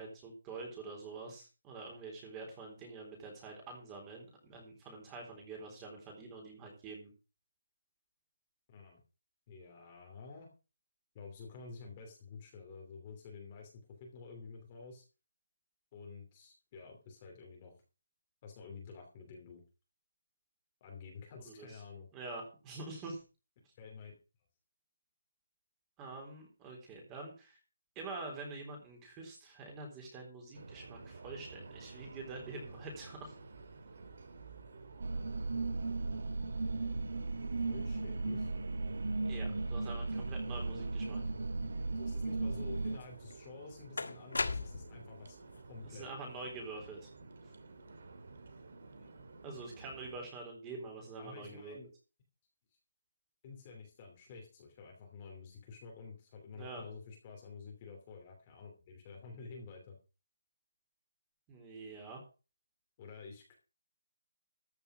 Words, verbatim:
halt so Gold oder sowas oder irgendwelche wertvollen Dinge mit der Zeit ansammeln, an, von einem Teil von dem Geld, was ich damit verdiene, und ihm halt geben. Ah, ja. Ich glaube, so kann man sich am besten gut schützen. Also holst du den meisten Profit noch irgendwie mit raus und ja, bist halt irgendwie noch, hast noch irgendwie Drachen, mit denen du angeben kannst, also keine Ahnung. Ja. um, okay, dann. Immer wenn du jemanden küsst, verändert sich dein Musikgeschmack vollständig. Wie geht dein Leben weiter? Vollständig? Ja, du hast einfach einen komplett neuen Musikgeschmack. Also ist es nicht mal so innerhalb des Genres ein bisschen anders, es ist einfach was komplett... Es ist einfach neu gewürfelt. Also es kann eine Überschneidung geben, aber es ist einfach aber neu gewürfelt. Ich finde es ja nicht dann schlecht so. Ich habe einfach einen neuen Musikgeschmack und habe immer noch ja. genauso viel Spaß an Musik wie davor. Ja, keine Ahnung, lebe ich halt einfach mein Leben weiter. Ja. Oder ich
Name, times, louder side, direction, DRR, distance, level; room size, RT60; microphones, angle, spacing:
voice 1, 0.0-7.1 21.4-21.8 22.1-23.2 26.0-27.6 28.0-33.3 39.3-41.2 45.8-47.1 49.4-51.8 56.5-56.8 61.5-62.2, right 3 dB, 10° right, 1 dB, 3.9 m, -46 dB
voice 2, 8.7-9.0 9.5-10.5 11.1-15.0 15.9-17.8 18.4-19.6 20.8-22.1 23.8-24.1 37.7-38.5 41.9-45.4 45.7-46.1 49.0-49.1 51.2-51.9 53.4-60.0 63.0-63.5, left 4 dB, 20° left, 1 dB, 2.8 m, -50 dB
sound 1, 30.5-50.2, right 3 dB, 50° right, 2.6 m, -52 dB
sound 2, 35.0-43.0, right 3 dB, 75° right, 1.7 m, -36 dB
sound 3, 43.0-43.1 44.0-45.1, left 3 dB, 85° left, 1.6 m, -36 dB
14.0 x 6.9 x 6.2 m, 0.32 s
hypercardioid pair, 175°, 0 cm